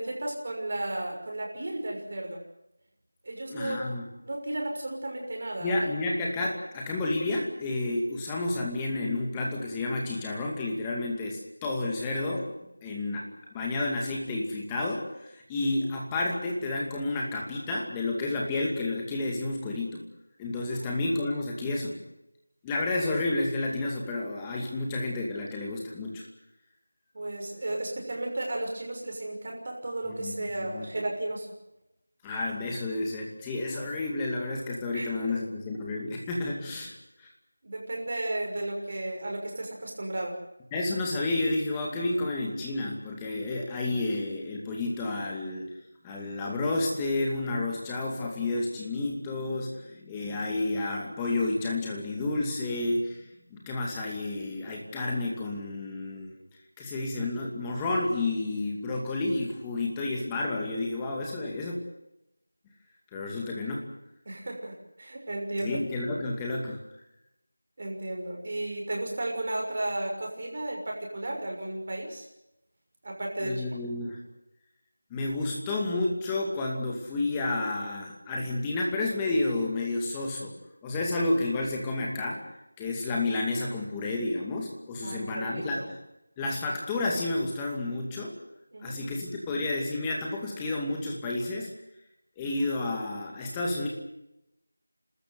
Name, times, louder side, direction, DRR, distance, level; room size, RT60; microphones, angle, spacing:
voice 1, 0.0-2.4 3.2-3.8 4.2-5.9 12.9-13.0 20.8-20.9 27.1-31.5 34.9-35.4 37.6-40.4 64.2-65.8 67.8-72.3 73.0-73.6 85.0-85.8 88.7-89.0, right 1 dB, 40° right, 0 dB, 6.4 m, -34 dB
voice 2, 3.5-4.0 5.6-12.5 12.8-20.0 20.4-22.0 22.6-26.2 30.0-30.3 30.6-30.9 32.2-36.9 37.2-37.3 40.7-45.8 46.0-56.4 56.8-61.8 63.1-63.9 65.6-66.8 73.4-74.2 75.1-80.5 80.8-82.4 82.8-86.0 86.4-88.4 88.8-91.7 92.4-93.9, left 2 dB, 10° left, -1 dB, 2.4 m, -30 dB
30.0 x 13.5 x 9.4 m, 0.87 s
figure-of-eight pair, 175°, 0 cm